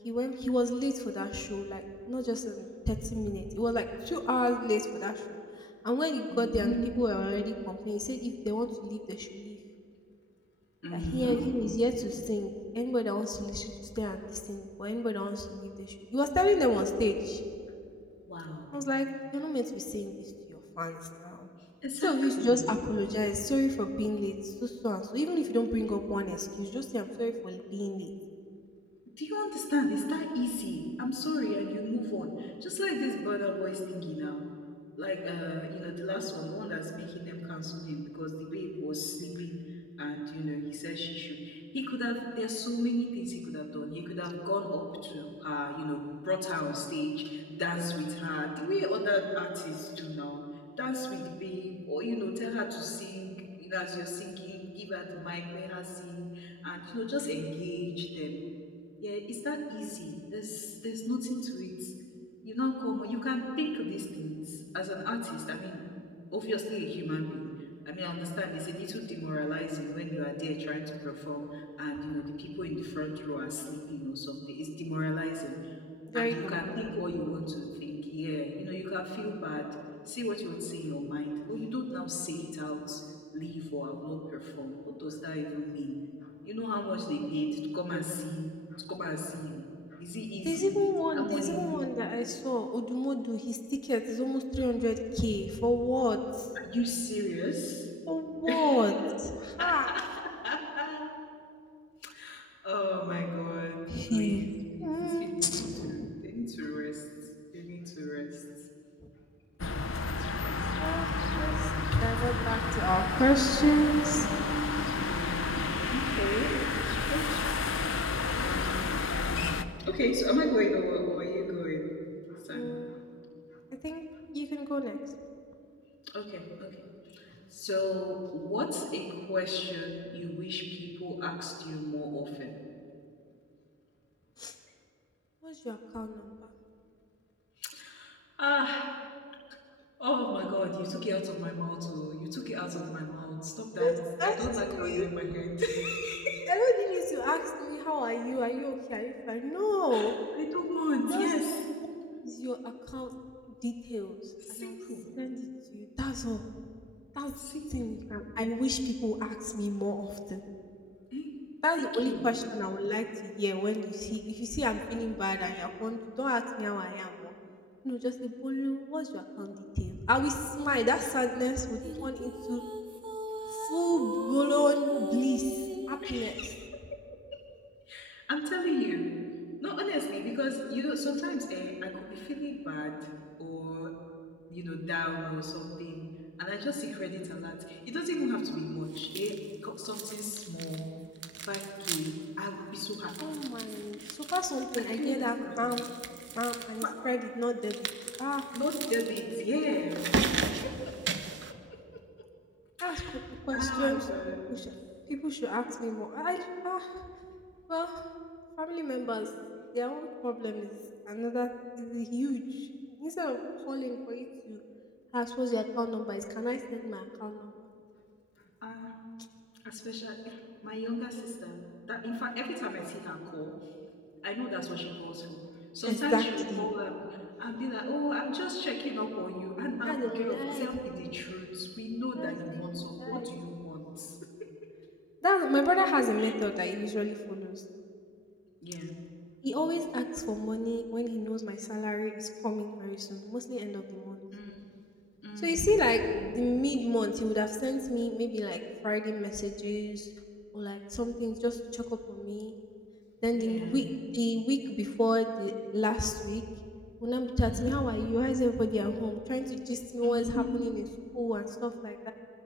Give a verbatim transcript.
He went he was late for that show, like not just um, thirty minutes. It was like two hours late for that show. And when he got there and the people were already complaining, he said if they want to leave, they should leave. That here him is here to sing. Anybody that wants to listen to stay and listen, or anybody that wants to leave, they should. He was telling them on stage. I was Wow. like, you're not meant to be saying this to your fans now. So you should just Exactly. apologize. Sorry for being late. So so and so. Even if you don't bring up one excuse, just say I'm sorry for being late. Do you understand? It's that easy. I'm sorry, and you move on. Just like this brother boys thingy now. Like uh, you know, the last one, the one that's making them cancel him because the babe was sleeping and you know he said she should. He could have there's so many things he could have done. He could have gone up to her, you know, brought her on stage, dance with her, the way other artists do now. Dance with the babe, or you know, tell her to sing, you know, as you're singing, give her the mic, let her sing, and you know, just engage them. Yeah, it's that easy. There's there's nothing to it. You now come, you can think of these things as an artist. I mean, obviously a human being. I mean, I understand it's a little demoralizing when you are there trying to perform and you know the people in the front row are sleeping or something. It's demoralizing. And Very you can think what you want to think. Yeah, you know, you can feel bad, say what you want to say in your mind, but you don't now say it out, leave or I will not perform. What does that even mean? You know how much they paid to come and see to come and see you. Is it There's easy? even That one. There's even money. one that I saw. Odumodu. His ticket is almost three hundred k. For what? Are you serious? For what? Ha! Oh my god. Please, please. These Hmm. people need to they need to rest. They need to rest. Well, let's divert back to our questions. Okay. Okay, so am I going or, or are you going this time? Mm, I think you can go next. Okay, okay. So what's a question you wish people asked you more often? What's your account number? Ah, oh my god, you took it out of my mouth. Oh, you took it out of my mouth. Stop that. I don't like how you're in my head. I don't think you need to ask me how are you? Are you okay? Are you fine? No. I don't want. Just Yes. what is your account details and I'll Simple. send it to you. That's all. That's the thing you can. I wish people ask me more often. Eh? That's the only question I Exactly. would like to hear when you see if you see I'm feeling bad and you're going, don't ask me how I am. Or, no, just say Bolu, what's your account details? I will smile. That sadness will turn into full blown bliss, happiness. I'm telling you. No, honestly, because you know, sometimes eh, I could be feeling bad or you know, down or something, and I just see credit alert. It doesn't even have to be much. Eh, co- something small, five k. I would be so happy. Oh my, so far I something I can't get even that calm, imagine. calm, and it's credit, not debit. Ah, Not debit, yeah. that's couple Ah, questions people God. should, people should ask me more. I ah, well, family members, their own problem is another is huge. Instead of calling for you to ask what's your account number, is can I send my account number? Ah, especially my younger sister. That in fact, every time I see her call, I know that's what she calls for. Sometimes she will Exactly. call and, and be like, "Oh, I'm just checking up on you." And That's now, a girl, tell lie. me the truth. We know that That's you a want some. What do lie. you want? That my brother has a method that he usually follows. Yeah. He always asks for money when he knows my salary is coming very soon, mostly end of the month. So you see, like the mid month, he would have sent me maybe like Friday messages or like something just to check up on me. Then the Yeah. week, the week before the last week, when I'm chatting, how are you? How is everybody at home? Trying to gist me what's happening in school and stuff like that.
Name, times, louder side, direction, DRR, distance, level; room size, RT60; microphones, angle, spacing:
voice 1, 0.0-9.6 10.9-17.4 18.7-21.5 22.0-28.1 76.1-76.9 90.4-96.5 98.1-99.9 103.9-104.4 104.8-106.1 110.8-111.7 112.0-114.6 122.5-123.0 123.8-124.0 124.3-125.0 134.4-134.5 135.4-136.5 143.8-144.4 144.6-145.1 146.5-150.1 151.1-151.3 152.2-153.2 153.6-154.3 154.6-154.8 155.2-155.5 155.7-156.4 157.1-157.4 157.7-160.4 161.6-167.3 167.8-172.6 173.7-176.3 193.2-195.9 196.3-197.9 198.2-198.5 202.8-203.2 203.5-204.0 204.5-204.7 205.1-207.0 207.7-208.1 208.6-209.3 209.7-210.8 211.1-212.7 213.0-214.6 215.1-217.5 225.9-226.7 229.8-230.7 232.1-233.3 235.2-237.6 239.4-244.2 245.4-246.0 246.3-250.1 250.5-252.5 253.2-256.4 257.0-260.8 261.1-262.1, left 1 dB, 20° left, 5 dB, 1.6 m, -31 dB
voice 2, 6.3-6.9 10.8-11.5 18.3-18.7 21.8-22.6 29.2-34.5 35.0-39.6 40.0-50.4 50.8-58.4 59.0-61.9 62.4-65.9 66.3-67.5 67.9-75.8 76.1-79.7 80.1-83.0 83.3-90.8 91.1-91.7 96.6-97.9 98.5-98.8 99.6-101.1 102.0-104.9 105.2-107.1 107.5-108.4 109.9-110.6 111.2-111.3 115.0-117.7 118.4-121.9 122.3-123.0 126.0-132.6 137.6-138.9 140.0-144.0 144.2-146.5 149.9-151.6 154.5-155.1 157.4-157.9 161.1-161.3 161.8-162.2 176.0-176.6 177.1-177.4 177.9-179.1 179.6-183.1 183.4-184.0 184.5-186.0 186.4-190.9 191.4-193.4 194.8-195.7 196.8-196.9 198.5-200.8 201.3-202.0 202.9-203.2 203.5-204.5 218.6-218.9 219.6-223.6 224.2-225.4 225.7-227.0 227.4-234.7 236.2-236.3 238.6-239.0 244.3-244.6 245.2-245.7 246.1-246.3 253.3-253.9 257.4-257.7 260.0-260.6, left 1 dB, 60° left, -3 dB, 2.9 m, -35 dB
sound 1, 109.6-119.6, left 4 dB, 80° left, 1.1 m, -31 dB
sound 2, 171.8-176.4, right 1 dB, 25° right, 1.3 m, -39 dB
Pulling object (cord-cable) from a cardboard box, 188.9-189.6 189.8-190.9 191.2-192.3 192.5-192.6 192.9-195.1 195.6-196.8 197.6-201.5, right 4 dB, 60° right, 1.4 m, -36 dB
28.0 x 23.5 x 7.7 m, 2.4 s
head